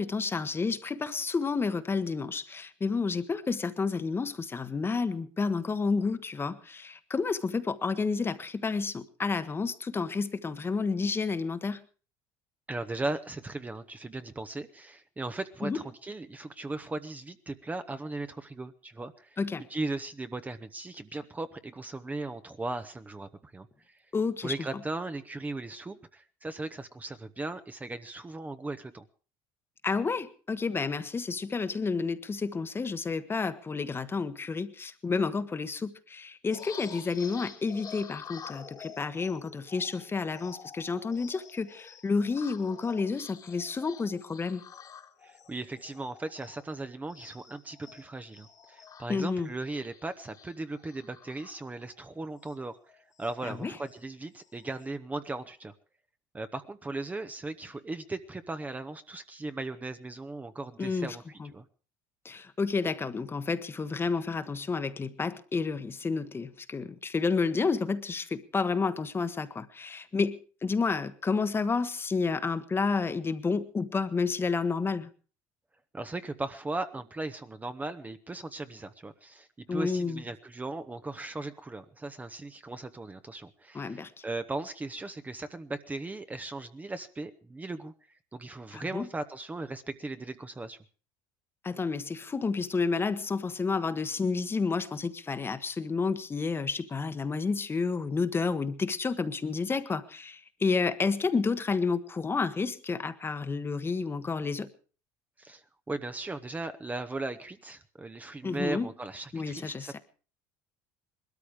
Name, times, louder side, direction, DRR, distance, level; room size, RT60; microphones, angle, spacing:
voice 1, 0.0-11.8 15.6-15.8 19.4-19.6 24.1-24.5 29.8-44.6 49.1-49.5 53.4-53.7 60.8-61.5 62.2-75.1 79.7-80.2 83.7-84.1 88.7-89.1 91.6-104.7 108.4-108.9 109.3-110.0, left 4 dB, 25° left, 11 dB, 1.2 m, -30 dB
voice 2, 12.7-19.4 19.7-23.9 24.4-29.0 45.2-55.7 56.3-61.6 75.9-87.9 88.3-90.8 105.4-110.0, right 2 dB, 15° right, 10 dB, 1.0 m, -38 dB
sound 1, 36.5-46.8 47.1-52.0 52.4-52.6 52.9-54.0 54.4-54.8, left 7 dB, 40° left, 1.8 m, -49 dB
20.0 x 13.0 x 4.9 m, 0.38 s
supercardioid pair, 95°, 10 cm